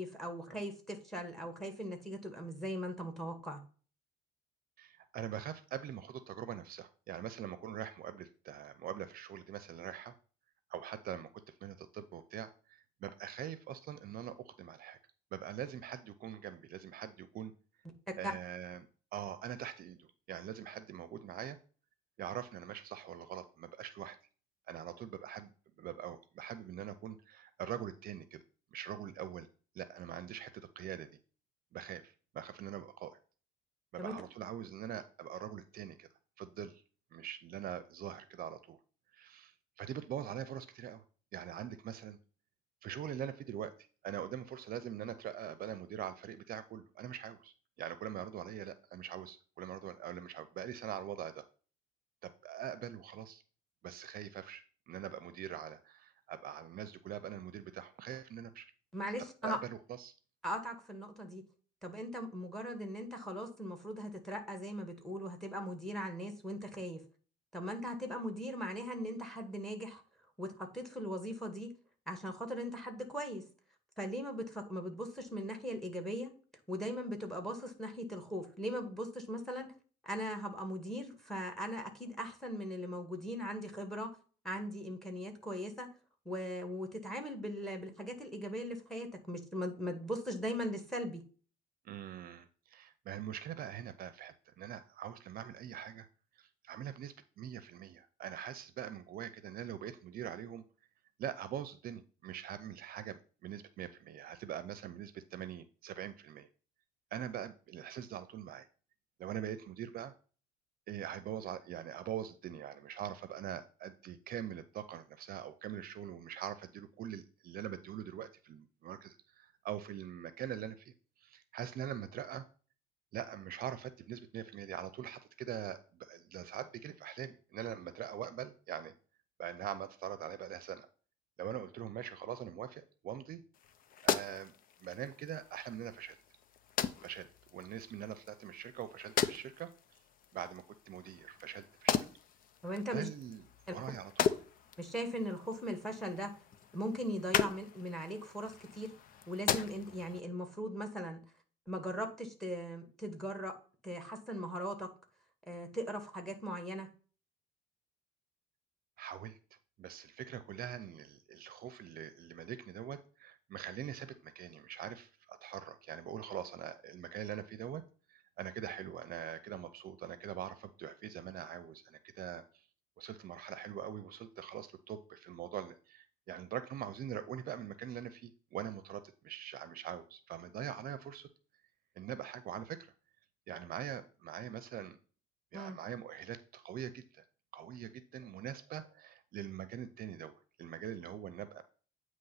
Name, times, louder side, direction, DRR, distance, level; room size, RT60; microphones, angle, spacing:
voice 1, 0.0-3.6 18.2-18.3 34.0-34.2 58.9-59.6 60.4-61.4 61.8-67.0 67.5-70.0 70.4-71.7 72.1-73.4 74.0-76.3 76.7-79.7 80.0-84.2 84.4-85.9 86.3-91.2 142.6-143.1 143.7-143.8 144.8-146.3 146.7-148.9 149.3-151.2 151.7-153.5 153.8-154.9 155.5-156.9 185.5-185.8, equal, ahead, 6 dB, 2.1 m, -39 dB
voice 2, 4.8-10.2 10.7-15.0 15.3-17.5 18.2-18.9 19.1-21.6 22.2-24.2 24.7-25.5 25.8-28.4 28.7-29.5 29.7-31.1 31.7-33.2 33.9-36.1 36.4-36.8 37.1-38.8 39.1-41.0 41.3-42.2 42.8-51.5 52.2-53.4 53.8-58.7 59.4-60.1 91.8-96.1 96.4-100.6 101.2-106.5 107.1-108.7 109.2-110.1 110.9-122.5 123.1-128.9 129.4-130.9 131.4-133.4 134.0-134.5 134.8-136.2 137.0-139.7 140.3-142.1 142.9-143.4 143.7-144.3 159.0-159.4 159.8-167.8 168.1-172.7 173.0-181.3 182.0-182.9 183.5-185.0 185.5-187.2 187.5-191.6, right 10 dB, 60° right, 13 dB, 0.7 m, -43 dB
sound 1, 133.5-150.2, left 8 dB, 55° left, 0.7 m, -39 dB
9.0 x 3.1 x 5.6 m, 0.38 s
cardioid pair, 110°, 17 cm